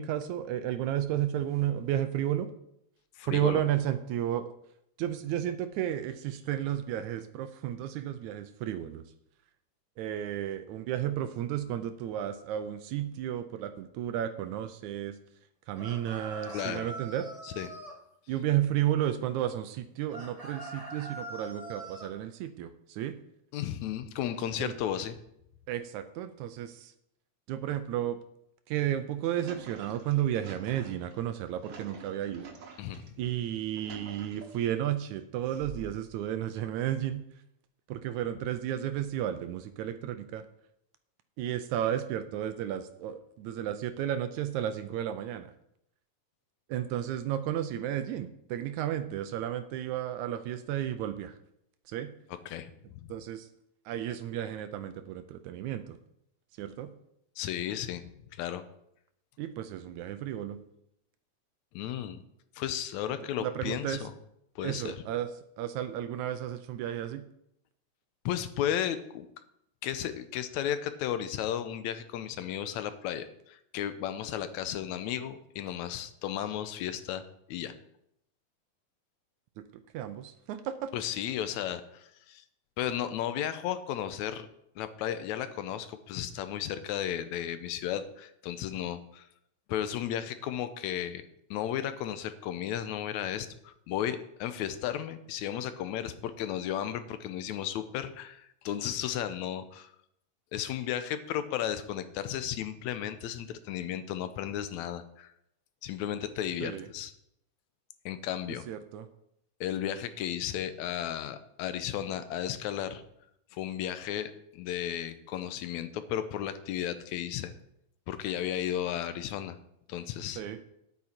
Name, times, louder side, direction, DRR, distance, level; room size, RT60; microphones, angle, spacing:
voice 1, 0.0-2.5 3.2-4.5 5.0-9.0 10.0-15.2 15.7-17.3 18.3-23.2 24.6-24.7 25.7-26.9 27.5-28.2 28.7-32.5 33.2-37.2 37.9-40.5 41.4-45.5 46.7-51.4 51.9-52.1 53.1-53.5 53.9-56.0 56.6-56.9 59.4-60.6 63.4-64.1 64.6-65.3 65.6-67.3 79.6-79.7 79.9-80.9 106.6-106.9 108.7-109.1 120.4-120.6, right 11 dB, 80° right, 10 dB, 2.0 m, -32 dB
voice 2, 3.2-3.6 16.5-16.9 17.4-17.7 23.5-25.2 32.8-33.0 52.5-52.7 53.0-53.1 57.4-58.0 58.4-58.6 61.7-62.2 62.6-64.1 64.6-65.0 68.3-69.3 69.8-77.2 77.5-77.7 80.9-82.4 82.8-84.5 84.8-89.3 89.7-91.3 91.5-99.9 100.5-105.3 105.8-107.1 108.1-108.6 109.6-113.0 113.5-117.5 118.1-119.6 119.9-120.4, left 10 dB, 80° left, 11 dB, 2.0 m, -34 dB
sound 1, 15.8-18.0 20.1-22.1, right 2 dB, 35° right, 0.5 m, -43 dB
sound 2, 29.1-33.1 33.5-34.8 35.4-36.1, right 5 dB, 60° right, 2.2 m, -48 dB
10.5 x 8.4 x 4.4 m, 0.77 s
omnidirectional pair, 3.4 m